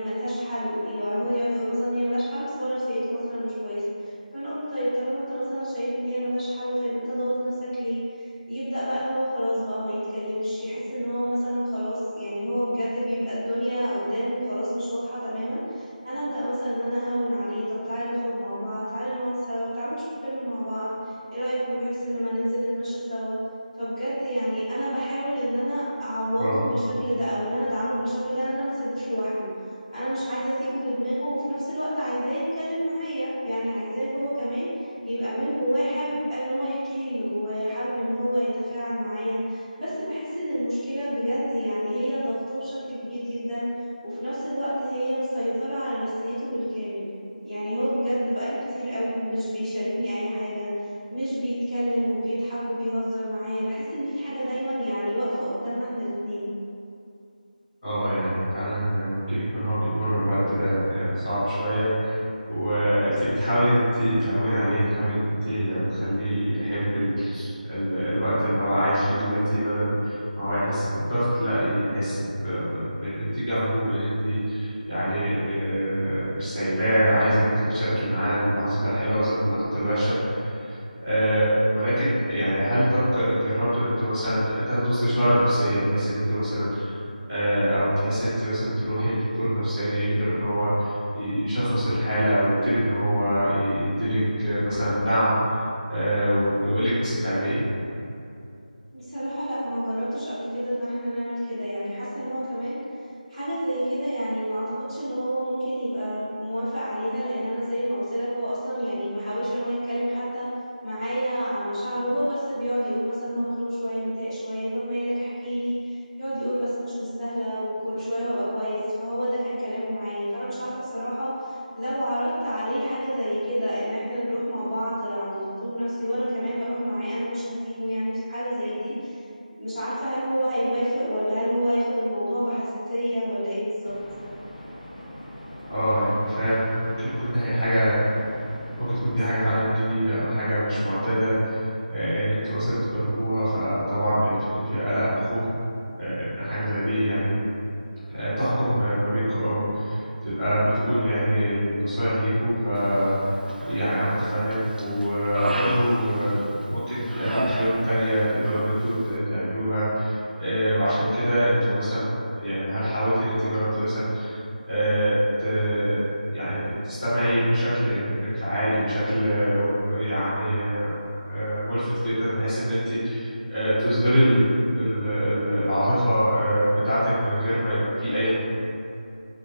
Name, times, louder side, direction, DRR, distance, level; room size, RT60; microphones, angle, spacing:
voice 1, 0.0-3.8 4.3-20.9 21.3-23.3 23.8-29.5 29.9-34.7 35.0-43.7 44.0-47.1 47.4-50.7 51.1-56.5 98.9-102.8 103.3-110.4 110.8-129.2 129.5-133.9, equal, 30° right, -16 dB, 1.3 m, -28 dB
voice 2, 57.8-86.9 87.3-95.4 95.9-97.6 135.7-138.0 138.8-145.5 146.0-147.4 148.1-153.3 153.6-162.1 162.4-164.4 164.7-166.0 166.3-170.9 171.3-174.5 174.7-178.3, equal, 15° left, -22 dB, 1.1 m, -24 dB
sound 1, 133.8-139.6, left 1 dB, 55° left, 0.6 m, -41 dB
Human voice, 153.5-154.1 154.5-156.6 157.1-158.2 158.4-158.7, right 1 dB, 85° right, 0.3 m, -31 dB
4.4 x 2.3 x 2.4 m, 2.6 s
figure-of-eight pair, 180°, 5 cm